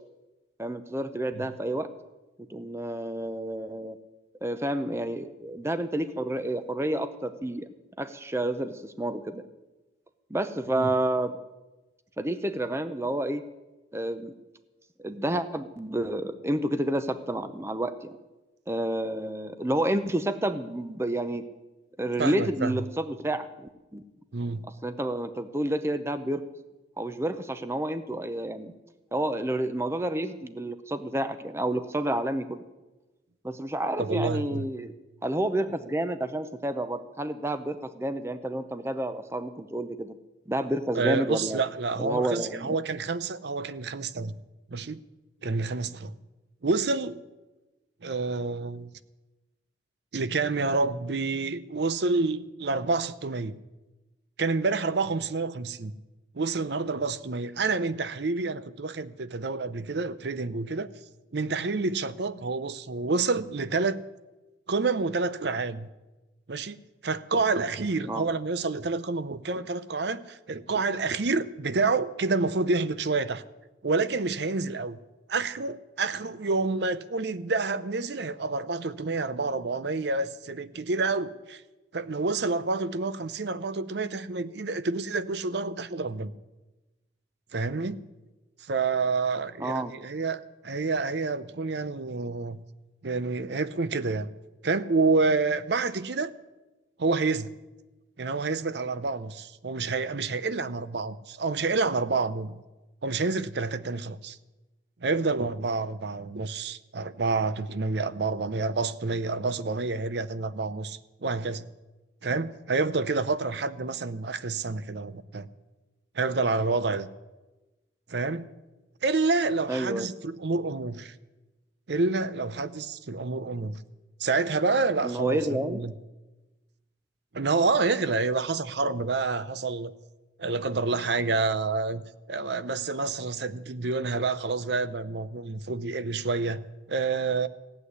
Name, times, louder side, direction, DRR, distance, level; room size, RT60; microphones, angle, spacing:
voice 1, 0.6-1.9 2.5-4.0 4.4-7.7 8.0-9.4 10.3-11.3 12.2-13.4 13.9-14.3 15.0-18.1 18.7-21.4 22.0-24.0 24.8-26.4 27.0-28.7 29.1-32.6 33.4-34.9 35.2-40.1 40.5-41.6 42.0-42.8 68.1-68.3 89.6-89.9 119.7-120.1 125.0-125.8, right 1 dB, 15° right, 10 dB, 0.6 m, -30 dB
voice 2, 22.2-22.8 24.3-24.7 34.0-34.7 40.9-44.3 44.7-45.0 45.4-46.1 46.6-47.2 48.0-48.9 50.1-53.6 54.4-55.9 56.3-60.9 61.3-64.0 64.7-65.9 66.5-73.4 73.8-75.0 75.3-81.6 81.9-86.3 87.5-88.0 88.6-92.6 93.0-94.3 94.6-96.3 97.0-97.5 98.2-102.6 103.0-104.4 105.0-111.7 112.2-115.5 116.2-117.1 118.1-118.5 119.0-121.1 121.9-123.8 124.2-125.9 127.3-129.9 130.4-136.6 136.9-137.5, right 3 dB, 60° right, 15 dB, 0.6 m, -28 dB
15.5 x 8.2 x 9.6 m, 1.1 s
head